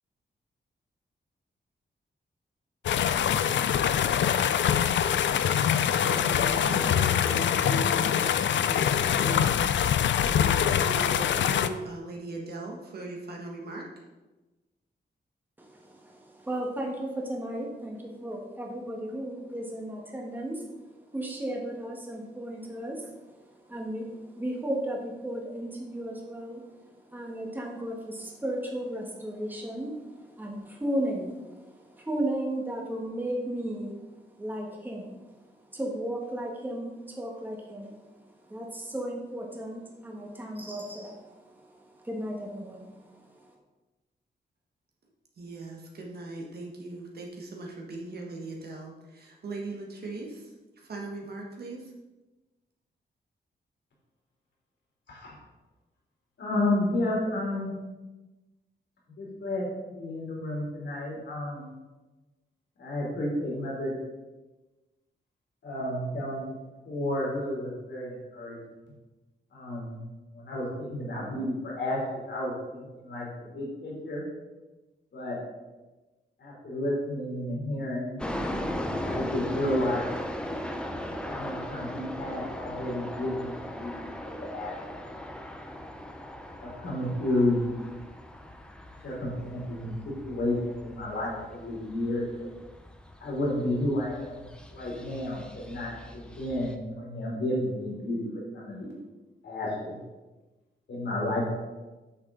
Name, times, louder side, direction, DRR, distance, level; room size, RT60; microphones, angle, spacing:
sound 1, 2.8-11.7, left 9 dB, 90° left, 0.5 m, -24 dB
voice 1, 6.0-13.8 45.4-51.9, right 2 dB, 60° right, 0 dB, 1.3 m, -39 dB
voice 2, 15.6-20.6 21.1-34.0 34.4-35.2 35.7-43.5, right 1 dB, 10° right, 0 dB, 1.4 m, -35 dB
voice 3, 56.4-57.7 59.2-61.7 62.8-63.9 65.6-66.5 66.8-68.9 69.5-70.0 70.3-74.2 75.1-75.4 76.4-78.2 79.0-80.1 81.2-84.8 86.6-87.7 89.0-92.5 93.2-94.4 94.7-98.3 98.5-98.9 99.4-100.0 100.9-101.4, left 1 dB, 70° left, -4 dB, 3.1 m, -31 dB
sound 2, 78.2-96.7, left 1 dB, 5° left, 0.6 m, -38 dB
8.7 x 6.6 x 3.8 m, 1.1 s
wide cardioid pair, 160°, 19 cm